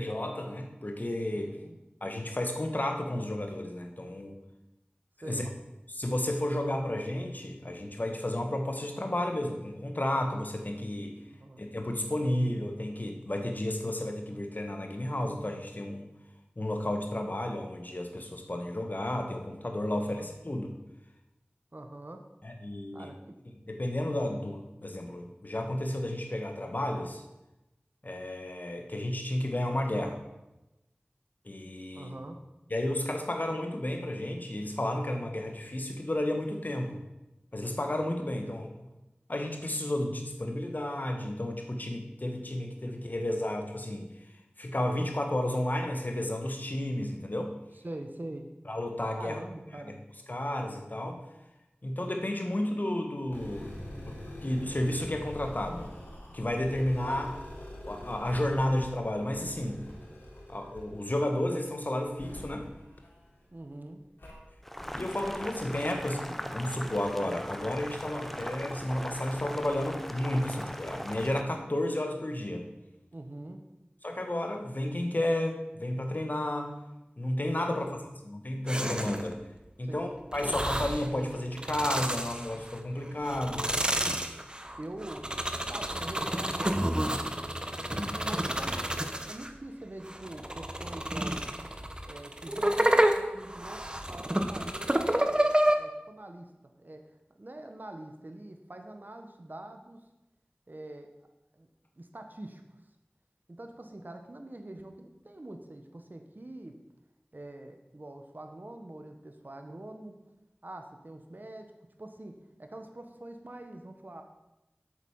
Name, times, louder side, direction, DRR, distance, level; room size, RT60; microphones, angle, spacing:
voice 1, 0.0-1.5 2.0-4.4 5.3-5.5 5.9-11.2 11.6-16.1 16.6-20.8 22.4-23.1 23.7-27.2 28.0-30.1 31.5-32.2 32.7-37.0 37.5-38.7 39.3-44.1 44.6-47.5 48.7-49.4 50.3-51.2 51.8-53.7 54.1-54.2 54.4-55.9 56.3-57.3 57.8-59.8 60.5-62.7 65.0-72.7 74.0-76.8 77.2-78.0 78.3-79.4 79.8-83.7 87.9-88.1, left 1 dB, 50° left, 4 dB, 1.7 m, -32 dB
voice 2, 1.3-1.8 5.2-5.5 11.3-11.6 19.9-20.3 21.7-22.2 22.9-23.4 29.9-30.2 31.9-32.4 38.4-38.6 47.8-48.5 49.2-50.0 53.8-54.2 56.4-56.7 57.1-57.2 59.5-59.8 63.5-64.0 73.1-73.6 77.6-77.9 79.8-80.0 80.4-80.6 83.8-84.3 84.8-85.4 85.7-87.4 87.8-91.4 92.0-93.8 94.1-95.4 95.8-100.0 100.7-101.1 101.5-101.7 102.0-102.8 103.5-106.7 107.3-110.2 110.6-111.7 112.0-112.3 112.6-114.2, right 1 dB, 60° right, 5 dB, 1.4 m, -44 dB
sound 1, 53.2-63.6 64.2-64.3 64.8-64.9 65.2-65.3, left 1 dB, 80° left, 3.4 m, -45 dB
Boiling, 64.6-71.4, equal, 5° left, 0.8 m, -40 dB
Velociraptor Tongue Flicker, 78.7-79.3 80.3-81.1 81.5-82.8 83.2-89.5 90.1-95.8, right 1 dB, 25° right, 1.1 m, -29 dB
8.6 x 8.3 x 7.3 m, 0.97 s
wide cardioid pair, 45°, 4 cm